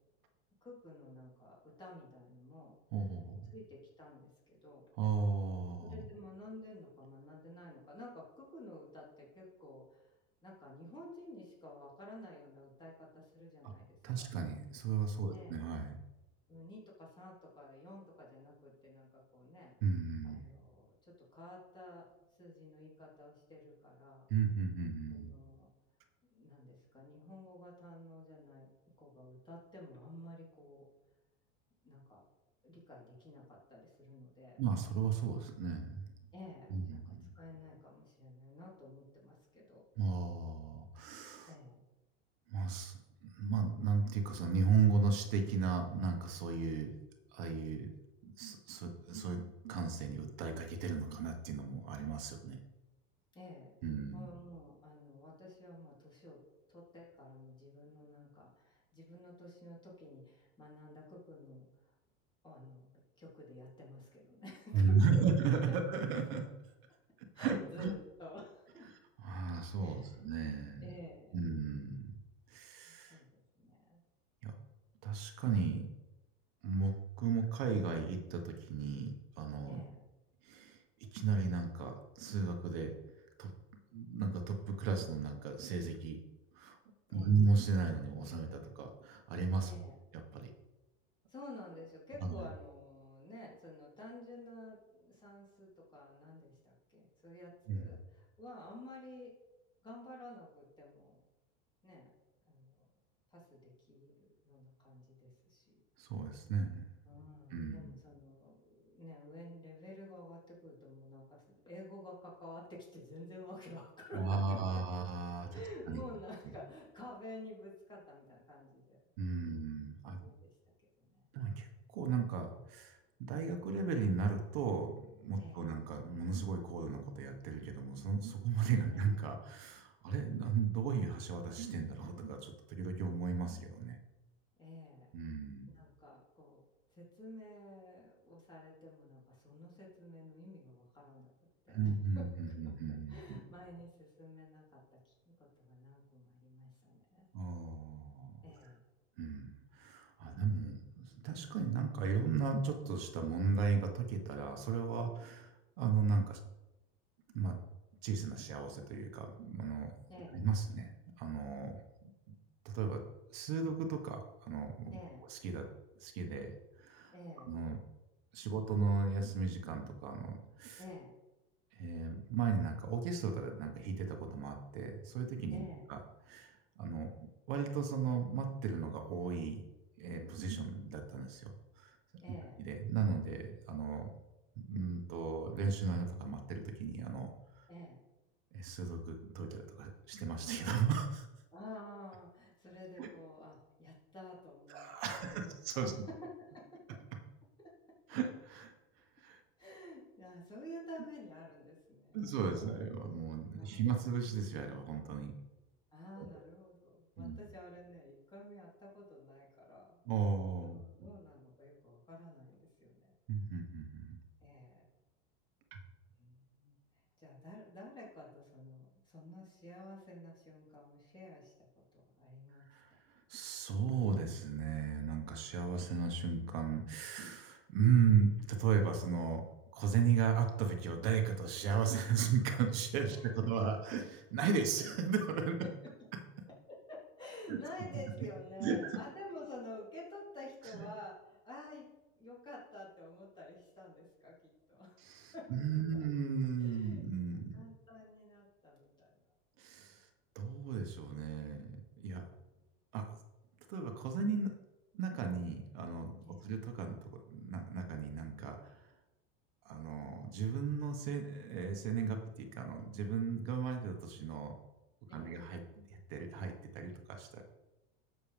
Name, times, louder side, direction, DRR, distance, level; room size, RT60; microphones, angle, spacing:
voice 1, 0.6-2.7 3.5-4.8 5.8-10.1 10.4-14.3 15.2-15.6 16.5-19.7 20.2-22.1 22.4-24.3 25.1-25.7 26.3-28.7 29.0-30.8 31.8-32.2 32.6-34.6 36.3-39.8 41.5-41.8 53.3-53.8 54.1-56.4 56.7-61.7 62.4-65.3 65.7-65.8 67.3-68.9 69.8-70.2 70.8-71.4 72.8-73.3 73.6-74.0 79.6-80.0 87.1-87.3 89.6-90.0 91.3-99.3 99.8-101.2 101.8-102.1 102.5-102.7 103.3-105.7 107.0-114.8 115.5-119.0 119.4-119.5 120.1-120.6 121.0-121.3 125.4-125.7 128.9-129.1 134.6-135.1 135.7-136.6 136.9-141.3 141.6-142.3 142.9-147.3 148.4-148.9 150.2-150.6 160.1-160.4 164.9-165.3 167.1-167.5 170.8-171.1 175.5-175.9 182.2-182.6 187.7-188.0 191.5-195.9 196.2-197.0 197.6-197.7 199.6-202.8 203.5-204.1 205.9-210.0 210.6-213.2 214.4-214.9 216.1-216.7 217.2-221.5 221.9-222.6 233.0-233.7 235.6-235.9 236.7-241.9 242.2-245.0 245.3-245.6 245.9-246.1 246.6-247.1 247.5-249.1 252.1-252.6 256.2-256.5 265.1-265.5, left 1 dB, 15° left, -5 dB, 3.8 m, -52 dB
voice 2, 2.9-3.4 5.0-6.0 13.6-13.7 14.0-16.0 19.8-20.4 24.3-25.3 34.6-36.1 36.7-37.3 40.0-41.5 42.5-46.9 47.3-47.9 48.2-52.6 53.8-54.3 64.7-66.4 67.4-67.9 69.2-70.8 71.3-72.1 72.5-73.2 74.4-74.5 75.0-75.8 76.6-79.1 79.4-79.8 80.4-80.8 81.1-82.9 83.4-83.5 83.9-86.2 86.5-86.8 87.1-89.7 90.3-90.5 92.2-92.5 97.7-97.9 106.0-106.8 107.5-107.9 114.2-115.6 115.9-116.0 119.2-120.2 121.3-121.7 121.9-134.0 135.1-135.7 141.7-143.4 147.3-148.4 149.2-156.4 157.3-157.6 158.0-159.9 160.3-160.9 161.2-162.4 162.6-163.0 163.3-165.0 165.3-165.7 166.0-166.5 166.8-167.1 167.5-167.8 168.3-170.8 171.7-175.6 175.9-176.0 176.3-177.1 177.5-179.7 180.0-181.5 181.8-182.0 182.6-184.1 184.6-187.3 187.6-187.7 188.5-191.3 193.0-193.1 194.7-195.9 198.1-198.7 199.2-199.4 202.1-205.3 206.2-206.3 207.2-207.4 210.0-210.8 213.3-214.2 215.7-215.8 222.7-222.9 223.3-229.4 229.7-233.2 233.4-235.6 237.5-237.6 237.9-238.0 238.6-238.9 240.7-240.9 245.0-247.6 249.6-250.1 250.3-252.2 252.9-253.2 253.7-254.5 254.9-258.9 259.6-264.5 265.0-267.4, right 6 dB, 70° right, 5 dB, 1.5 m, -35 dB
12.0 x 6.9 x 3.5 m, 0.99 s
supercardioid pair, 140°, 31 cm